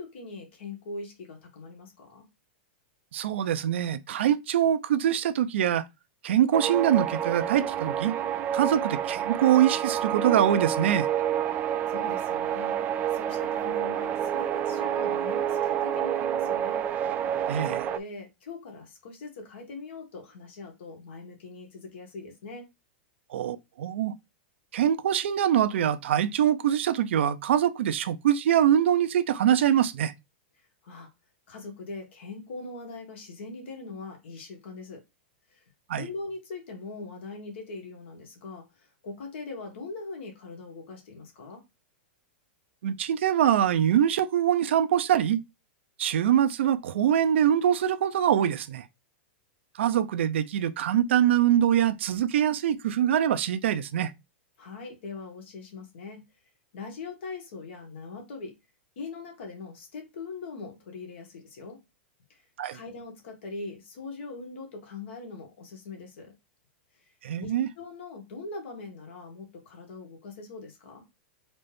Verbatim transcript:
時に健康意識が高まりますか？そうですね。体調を崩した時や健康診断の結果が返ってきた時、家族で健康を意識することが多いですね。そうですよね。そうしたタイミングは生活習慣を見直すきっかけになりますよね。家族ええ、で今日から少しずつ変えてみようと話し合うと前向きに続けやすいですね。おお。健康診断の後や体調を崩した時は家族で食事や運動について話し合いますね。ああ、家族で健康の話題が自然に出るのはいい習慣です。運はい。動についても話題に出ているようなんですが、ご家庭ではどんな風に体を動かしていますか？うちでは夕食後に散歩したり、週末は公園で運動することが多いですね。家族でできる簡単な運動や続けやすい工夫があれば知りたいですね。はい、ではお教えしますね。ラジオ体操や縄跳び、家の中でのステップ運動も取り入れやすいですよ。はい。階段を使ったり、掃除を運動と考えるのもおすすめです。日ええ、常のどんな場面ならもっと体を動かせそうですか？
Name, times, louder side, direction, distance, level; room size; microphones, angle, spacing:
voice 1, 0.0-2.3 11.5-12.8 13.1-16.9 17.5-22.7 30.8-31.1 31.5-35.0 35.5-35.6 36.0-41.6 54.6-56.2 56.7-58.6 59.0-61.8 62.3-62.4 62.7-66.3 67.4-71.0, left 3 dB, 75° left, 2.1 m, -41 dB
voice 2, 3.1-5.9 6.2-8.1 8.5-11.1 17.5-17.8 23.3-24.1 24.7-30.1 35.9-36.0 42.8-45.4 46.0-48.9 49.8-54.1 62.6-62.8 67.2-67.7, right 10 dB, 75° right, 0.6 m, -24 dB
sound 1, 6.5-18.0, right 10 dB, 25° right, 0.4 m, -28 dB
4.0 x 3.3 x 3.5 m
supercardioid pair, 140°, 6 cm